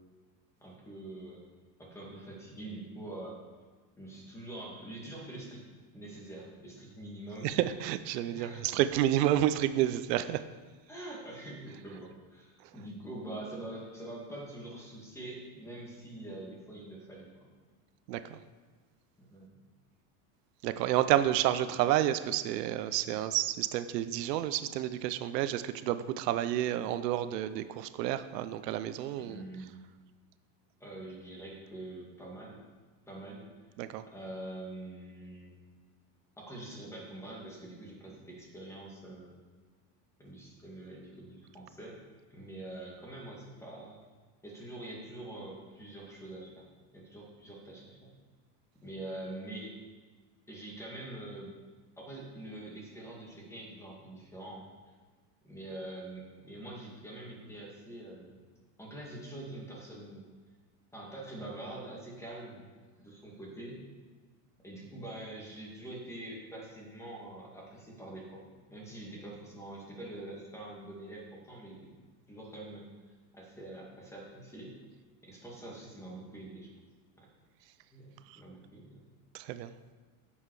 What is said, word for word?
un peu un peu un peu fatigué, du coup, heu, je me suis toujours un peu j'ai toujours fait le strict nécessaire, le strict minimum. J'allais dire strict minimum ou strict nécessaire. Exactement. Du coup, bah, ça va ça va pas toujours soucier, même si, heu, des fois il le fallait, quoi. D'accord. Mmh. D'accord. Et en termes de charge de travail, est-ce que c'est euh, c'est un système qui est exigeant, le système d'éducation belge? Est-ce que tu dois beaucoup travailler euh, en dehors de- des cours scolaires, hein, donc à la maison ou- Mmh, heu, je dirais que pas mal, pas mal. D'accord. Hem, Après je saurais pas te comparer parce que du coup j'ai pas cette expérience, heu, du système de la F I O du français. Mais, heu, quand même, ouais, c'est pas il y a toujours il y a toujours, heu, plusieurs choses à faire. Il y a toujours plusieurs tâches à faire. Mais, heu, mais j'ai quand même, heu après le l'expérience de chacun est toujours un peu différent. Mais, hem, mais moi j'ai quand même été assez, hem en classe, j'ai toujours été une personne, enfin pas très bavarde, assez calme de son côté. Et du coup, bah, j'ai toujours été facilement euh, apprécié par des profs. Même si j'étais pas forcément, j'étais pas le, c'est pas un bon élève pourtant, mais j'étais toujours quand même assez, euh, assez apprécié. Et je pense que ça aussi, ça m'a beaucoup aidé, je pense. Ouais, ça m'a beaucoup aidé. Très bien.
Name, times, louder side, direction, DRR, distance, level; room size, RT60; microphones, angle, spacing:
voice 1, 0.6-1.4 1.8-3.4 4.0-5.6 5.9-7.6 8.3-8.8 10.9-17.5 19.2-19.6 29.1-29.8 30.8-32.6 33.1-33.4 34.1-35.5 36.4-39.4 40.2-42.0 42.3-44.0 44.4-46.6 46.9-48.1 48.8-49.8 50.5-51.5 52.0-54.7 55.4-58.4 58.8-60.2 60.9-62.7 63.0-63.8 64.6-68.4 68.7-71.9 72.3-72.9 73.3-74.7 75.2-76.7 77.9-79.0, right 1 dB, 5° left, -3 dB, 2.2 m, -45 dB
voice 2, 7.4-10.4 12.6-12.7 18.1-18.4 20.6-29.4 33.8-34.0 78.3-78.4 79.3-79.7, right 13 dB, 85° right, 12 dB, 0.7 m, -30 dB
10.0 x 7.3 x 4.9 m, 1.4 s
supercardioid pair, 155°, 48 cm